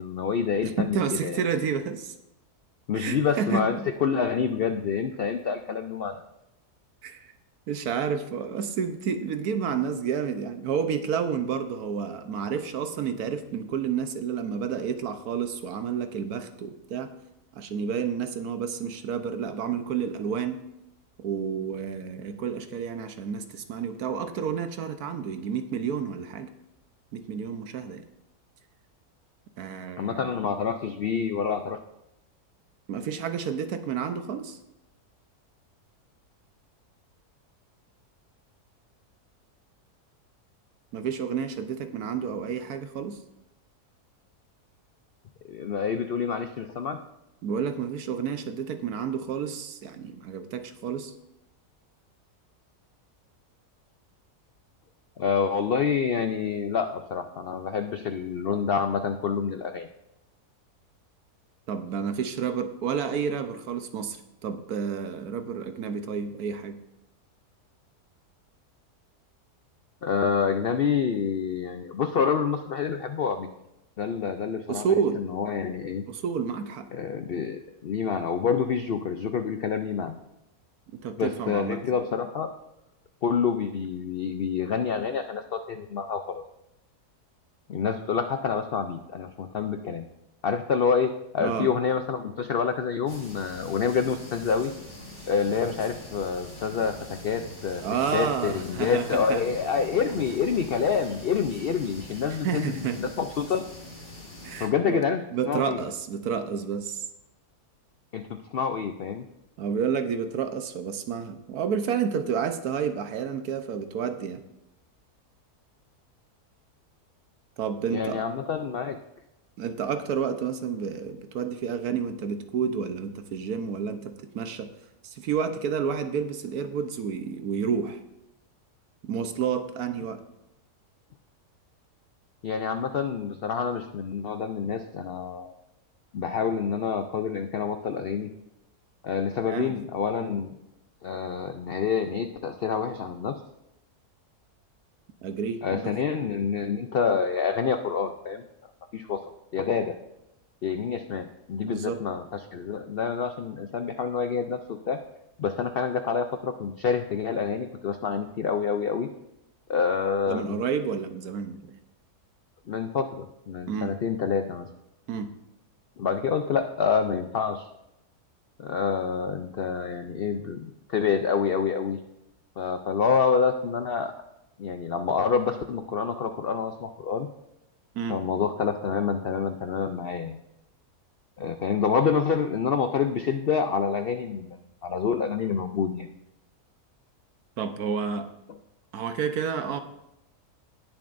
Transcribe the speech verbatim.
هو ايه ده؟ ايه انت الفن في كده مسكت له يعني؟ دي بس. مش دي بس، ما امسك كل اغانيه بجد. امتى امتى قال كلام له معنى؟ مش عارف، بس بت- بتجيب مع الناس جامد يعني. هو بيتلون برضه، هو معرفش اصلا يتعرف من كل الناس الا لما بدأ يطلع خالص وعمل لك البخت وبتاع، عشان يبين الناس ان هو بس مش رابر، لا بعمل كل الالوان وكل الاشكال يعني عشان الناس تسمعني وبتاع. واكتر اغنيه اتشهرت عنده يجي مية مليون ولا حاجه، مية مليون مشاهده يعني. عامة انا ما آه. اعترفتش بيه ولا اعترفت. ما فيش حاجه شدتك من عنده خالص؟ ما فيش اغنيه شدتك من عنده او اي حاجه خالص؟ ما ايه بتقولي؟ معلش مش سامعك. بقول لك ما فيش اغنيه شدتك من عنده خالص يعني، ما عجبتكش خالص؟ أه والله يعني لا، بصراحة انا ما بحبش اللون ده عامة كله من الاغاني. طب ما فيش رابر ولا اي رابر خالص مصري؟ طب آه، رابر اجنبي طيب، اي حاجه. أه اجنبي. يعني بص، هو الراجل المصري الوحيد اللي بحبه هو ابي. ده اللي ده اللي بصراحة بحس ان اصول، هو يعني ايه. اصول معاك حق. أه ب- ليه معنى. وبرضه في الجوكر. الجوكر بيقول كلام ليه معنى. انت بس بتفهم آه، غير كده عامه. بصراحة كله بي بي بيغني اغاني عشان الناس تقعد تهز دماغها وخلاص. الناس بتقول لك حتى انا بسمع بيت، انا مش مهتم بالكلام. عارف انت اللي هو ايه؟ آه، في اه. اغنيه مثلا منتشره بقالها كذا يوم، آه، اغنيه بجد مستفزه قوي. آه، اللي هي مش عارف، آه، استاذه فتكات، آه، ستات اه. رنجات، آه، إيه- إيه، ارمي ارمي كلام، ارمي ارمي. مش الناس بتهز؟ مش الناس مبسوطه؟ فبجد يا جدعان انتوا بتسمعوا ايه؟ بترقص بترقص بس. انتوا بتسمعوا ايه؟ فاهم؟ هو بيقول لك دي بترقص فبسمعها، اه بالفعل انت بتبقى عايز تهايب احيانا كده فبتودي يعني. طب يعني انت، عامه معاك. انت اكتر وقت مثلا ب- بتودي فيه اغاني وانت بتكود ولا انت في الجيم ولا انت بتتمشى؟ بس في وقت كده الواحد بيلبس الايربودز وي... ويروح مواصلات، انهي وقت؟ يعني عامه بصراحه انا مش من النوع ده من الناس. انا بحاول ان انا قدر الامكان ابطل اغاني، آه، لسببين. جامد. اولا آه، ان هي ان هي تاثيرها وحش على النفس. اجري آه، موافق. ثانيا ان ان انت يا اغاني يا قران، فاهم؟ مفيش وسط، يا ده يا ده، يا يمين يا شمال. دي بالذات بالظبط. ما فيهاش كده. ده, ده ده عشان الانسان بيحاول ان هو يجاهد نفسه وبتاع. بس انا فعلا جت عليا فتره كنت شاره تجاه الاغاني، كنت بسمع اغاني كتير قوي قوي قوي. ده من آه، قريب ولا من زمان ولا ايه؟ من فتره، من امم. سنتين ثلاثه مثلا. امم. بعد كده قلت لا، آه ما ينفعش. آه انت يعني ايه تبعد قوي قوي قوي. ف- فاللي هو بدأت إن أنا يعني لما أقرب بس من القرآن، أقرأ قرآن وأسمع قرآن. امم. فالموضوع اختلف تماما تماما تماما معايا. آه، فاهم؟ ده بغض النظر إن أنا معترض بشدة على الأغاني اللي- على ذوق الأغاني اللي موجود يعني. طب هو، هو كده كده اه،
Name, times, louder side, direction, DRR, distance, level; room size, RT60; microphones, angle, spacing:
voice 1, 0.0-1.4 2.9-6.2 30.0-31.8 45.4-47.0 55.2-59.9 70.0-73.5 74.0-74.9 75.1-76.0 76.9-80.2 81.2-82.5 83.2-86.4 87.7-90.1 90.4-94.7 95.3-97.8 98.1-103.6 104.6-105.8 108.1-109.3 117.9-119.0 132.4-135.5 136.1-138.3 139.0-140.5 141.0-143.4 145.6-148.4 148.9-149.2 149.5-150.0 150.6-152.2 152.5-155.0 155.4-159.1 159.7-160.6 162.7-164.7 166.0-167.7 168.6-172.0 172.6-174.1 174.6-177.3 178.1-180.4 181.4-184.6 184.8-186.1 188.5-188.6, left 6 dB, 85° left, 8 dB, 0.5 m, -27 dB
voice 2, 0.6-2.1 2.9-3.8 7.0-7.3 7.7-17.1 17.5-20.6 21.2-26.5 27.1-28.1 29.6-30.3 32.9-34.6 40.9-43.2 47.4-51.1 61.7-64.2 64.4-66.8 74.7-75.2 76.1-76.9 81.0-81.8 91.4-91.7 97.8-99.4 102.4-103.0 104.4-105.0 105.3-107.0 109.6-114.4 117.6-118.2 119.6-124.7 125.0-128.0 129.0-130.2 139.5-139.8 140.2-140.3 145.2-145.9 151.6-152.0 160.3-161.7 163.7-163.9 165.1-165.3 177.9-178.2 187.6-188.3 188.9-189.8, right 7 dB, 75° right, 9 dB, 1.3 m, -30 dB
sound 1, 93.1-104.7, left 1 dB, 45° left, 2.6 m, -43 dB
sound 2, 94.7-102.1, right 1 dB, 40° right, 2.6 m, -52 dB
18.5 x 7.1 x 2.6 m, 0.88 s
omnidirectional pair, 1.7 m